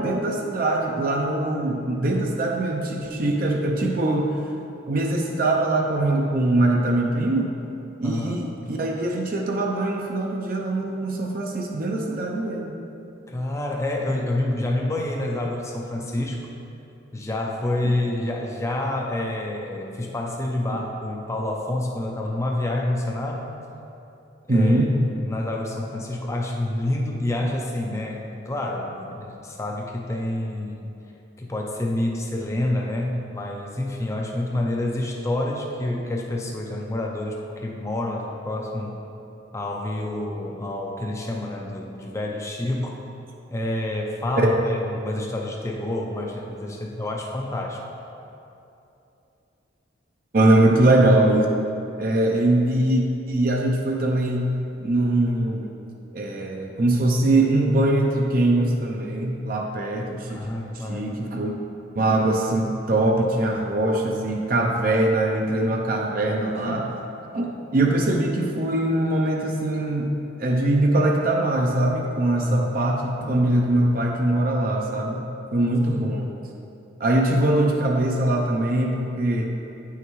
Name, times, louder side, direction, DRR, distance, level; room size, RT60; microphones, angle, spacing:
voice 1, 0.0-4.3 4.9-7.5 8.0-12.7 24.5-24.9 44.4-44.8 50.3-51.5 52.0-54.5 54.8-55.7 56.1-60.5 60.7-61.6 62.0-66.9 67.3-70.1 70.4-76.3 77.0-79.5, right 1 dB, 50° right, 0 dB, 0.6 m, -22 dB
voice 2, 8.0-8.4 13.3-16.5 17.1-23.5 24.5-24.9 25.2-30.9 31.4-39.0 39.5-43.0 43.5-47.8 60.3-61.1 66.7-66.9 72.4-72.8 75.8-76.1, left 1 dB, 15° left, 0 dB, 0.5 m, -28 dB
8.8 x 5.7 x 3.1 m, 2.8 s
head